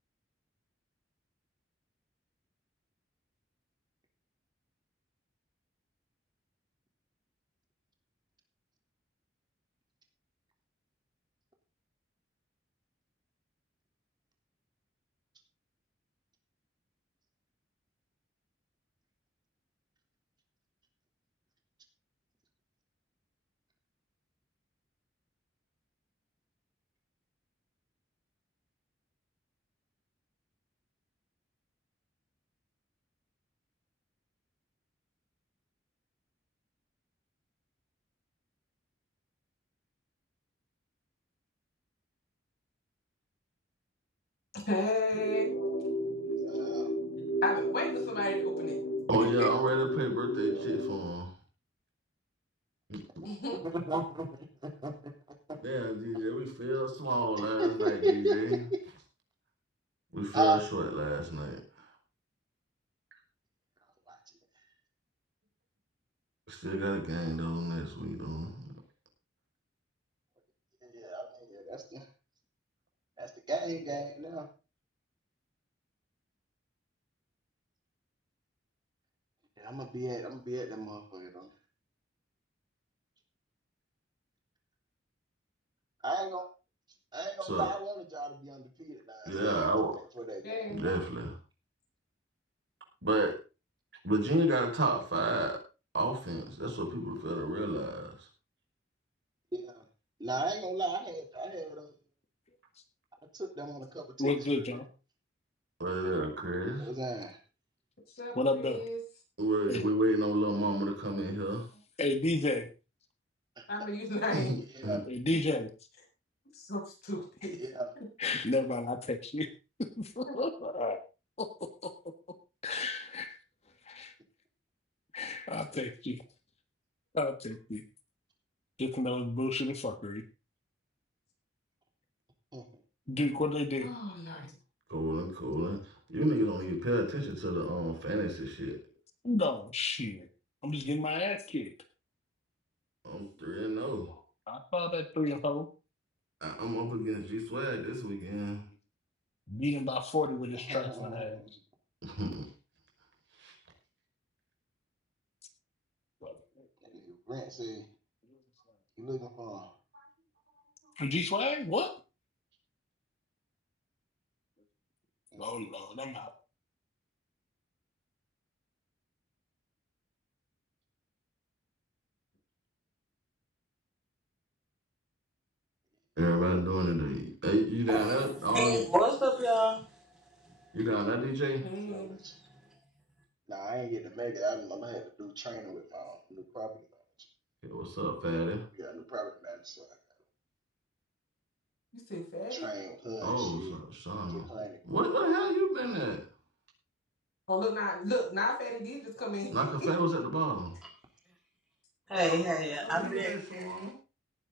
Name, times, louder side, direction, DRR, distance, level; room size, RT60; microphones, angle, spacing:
voice 1, 44.5-45.5 47.4-48.8 49.4-49.5 53.2-53.6 90.4-90.8 108.2-109.0 111.1-111.5 113.7-114.5 116.5-117.6 120.3-120.4 133.8-134.5 181.6-182.2 191.9-192.7 197.5-199.5 202.1-202.4 202.8-203.2, left 2 dB, 60° left, 0 dB, 7.2 m, -34 dB
sound 1, 45.1-51.1, right 1 dB, 90° left, 2.9 m, -34 dB
voice 2, 46.4-46.9 53.7-54.3 54.8-55.1 57.6-58.6 60.3-60.6 64.1-64.2 70.8-72.1 73.2-74.5 79.6-81.5 86.0-86.4 87.1-89.7 90.2-90.9 99.5-99.8 100.2-101.9 103.3-104.1 104.7-104.8 106.8-107.4 113.6-113.7 114.8-115.0 117.6-117.9 132.5-132.6 150.7-151.5 157.0-157.8 159.0-159.7 165.3-165.4 181.9-182.3 183.5-186.7 188.8-189.9 192.5-193.7 194.3-194.8, right 1 dB, 25° right, 3 dB, 3.5 m, -36 dB
voice 3, 49.1-51.3 52.9-53.0 55.6-58.6 60.1-61.6 66.5-68.6 87.5-87.7 89.3-90.0 90.7-91.4 93.0-93.3 94.0-95.6 95.9-98.1 105.8-106.9 109.4-111.7 114.3-114.6 114.8-115.0 134.9-135.8 136.1-138.8 143.0-144.1 146.4-148.6 152.0-152.4 153.4-153.5 159.9-160.0 176.2-178.8 180.7-181.6 187.6-188.6 193.2-194.5 194.8-196.2 199.5-200.7 202.9-203.9, right 1 dB, 70° right, 1 dB, 5.6 m, -31 dB
voice 4, 104.2-104.9 108.3-108.8 109.7-109.8 112.0-112.7 115.1-115.7 118.2-119.5 119.8-121.0 121.4-121.9 122.6-123.4 123.9-124.1 125.1-126.2 127.1-127.8 128.8-130.2 133.1-133.9 139.2-140.3 140.6-141.7 144.1-144.2 144.5-145.7 149.5-151.4 156.2-156.3 156.9-157.0 161.0-161.9 165.4-166.3, left 2 dB, 35° left, 9 dB, 1.6 m, -32 dB
voice 5, 178.5-179.8 202.1-203.6, equal, 5° right, -7 dB, 5.1 m, -29 dB
18.0 x 10.5 x 4.0 m, 0.31 s
head